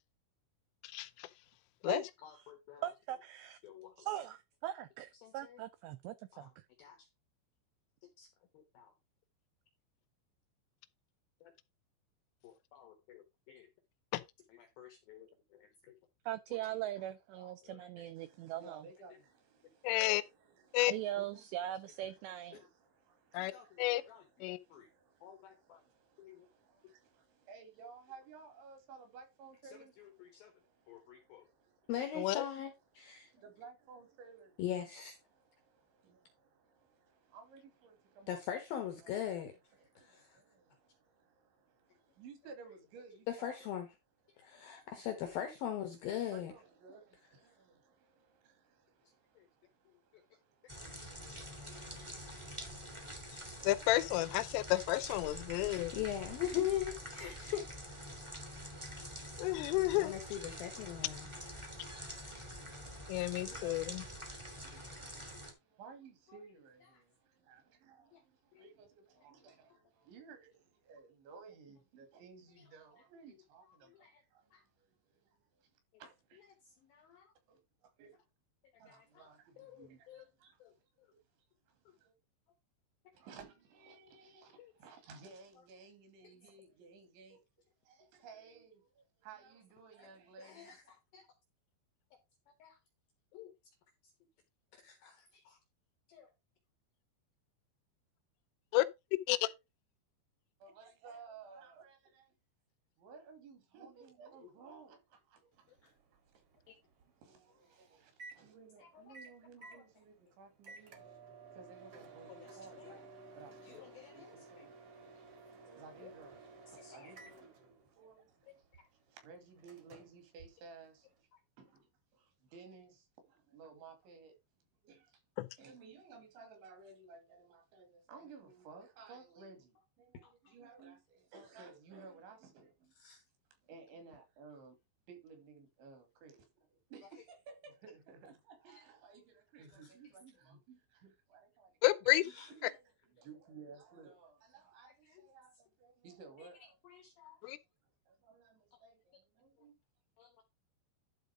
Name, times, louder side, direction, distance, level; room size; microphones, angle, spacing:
voice 1, 0.8-1.3 1.8-2.0 14.1-14.2 19.8-20.2 20.7-20.9 23.3-23.5 23.8-24.0 24.4-24.6 32.1-32.5 53.6-55.9 59.4-60.2 63.1-64.0 98.7-98.9 99.3-99.5 125.4-125.5 141.8-142.2 142.6-142.7 147.4-147.6, left 18 dB, 90° left, 3.3 m, -31 dB
voice 2, 2.2-2.8 3.6-4.1 5.2-5.6 6.3-6.5 6.8-7.0 8.2-8.3 8.5-8.9 11.4-11.5 12.4-13.7 14.8-15.3 15.5-15.7 17.4-17.9 23.3-24.2 24.7-24.9 25.2-25.8 26.2-26.5 30.2-30.5 30.9-31.4 31.9-33.3 34.6-35.2 38.3-39.5 40.0-40.4 43.3-43.9 44.4-46.5 49.4-49.5 51.2-51.3 52.3-52.5 55.9-57.7 59.9-61.3 68.1-68.2 68.6-68.7 74.0-74.1 74.5-74.6 76.9-77.3 78.9-79.3 79.6-80.2 80.6-80.7 84.6-84.7 90.4-90.8 91.1-91.2 92.6-92.8 93.3-93.5 94.7-95.6 96.1-96.3 105.8-105.9 106.7-106.8 109.0-109.2 109.6-109.8 112.4-112.5 112.8-113.0 113.8-114.3 114.6-114.7 116.0-116.1 116.8-117.1 130.2-130.5 133.0-133.2 142.4-142.5 145.1-145.2 146.9-147.4 150.2-150.4, left 10 dB, 75° left, 2.2 m, -42 dB
voice 3, 2.8-3.6 4.0-6.6 16.3-18.8 20.8-22.6, right 13 dB, 85° right, 2.5 m, -40 dB
voice 4, 18.2-21.5 22.0-31.9 32.9-34.6 35.2-43.7 44.3-45.1 46.1-52.3 62.7-75.7 76.0-76.5 77.0-77.2 77.5-78.2 78.8-80.8 81.1-82.1 83.1-87.4 87.8-91.0 100.6-102.3 103.0-105.7 106.4-106.8 107.2-111.1 111.5-113.0 113.3-115.0 115.5-117.5 117.9-118.6 119.1-121.3 121.6-124.4 124.8-125.2 125.6-132.9 133.6-134.8 135.1-141.8 142.2-146.8 148.1-149.8, right 5 dB, 70° right, 4.6 m, -57 dB
sound 1, 50.7-65.5, equal, 20° right, 0.7 m, -47 dB
Microwave oven, 105.5-121.2, right 3 dB, 50° right, 1.7 m, -56 dB
12.0 x 4.0 x 4.8 m
omnidirectional pair, 5.7 m